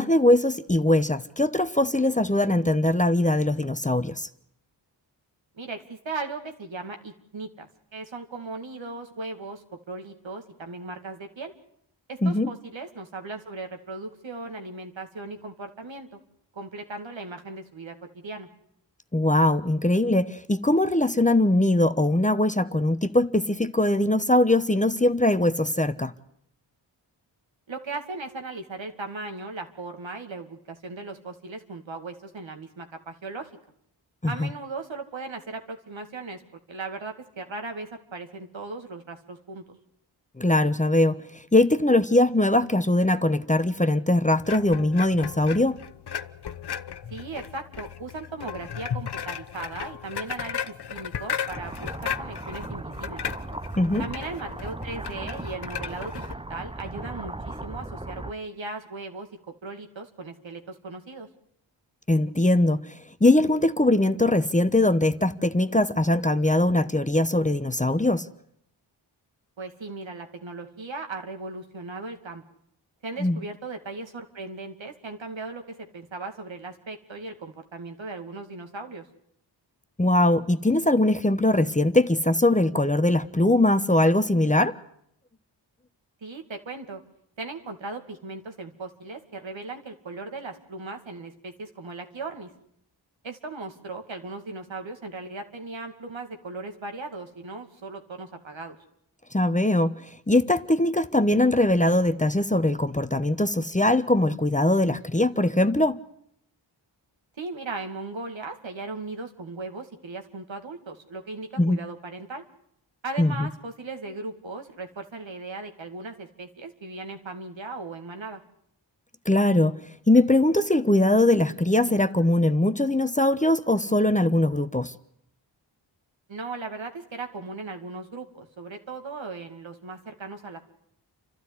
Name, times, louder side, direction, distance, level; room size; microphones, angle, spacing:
voice 1, 0.0-4.3 12.2-12.5 19.1-26.1 34.2-34.5 40.4-45.8 53.8-54.0 62.1-68.3 73.2-73.4 80.0-84.8 99.3-106.0 111.6-111.8 113.2-113.5 119.2-119.8 120.1-124.9, left 1 dB, 15° left, 1.0 m, -21 dB
voice 2, 5.5-11.5 12.1-16.2 16.5-18.5 27.7-33.5 34.3-36.4 36.7-39.6 47.1-53.3 54.0-59.3 59.6-61.3 69.6-72.4 73.0-79.1 86.2-87.0 87.4-92.5 93.2-98.8 107.4-112.4 113.0-118.4 126.3-130.6, right 3 dB, 75° right, 2.5 m, -37 dB
sound 1, 44.4-56.3, left 8 dB, 60° left, 0.9 m, -35 dB
sound 2, 51.5-58.3, right 2 dB, 10° right, 0.9 m, -37 dB
29.5 x 12.5 x 9.8 m
cardioid pair, 45°, 46 cm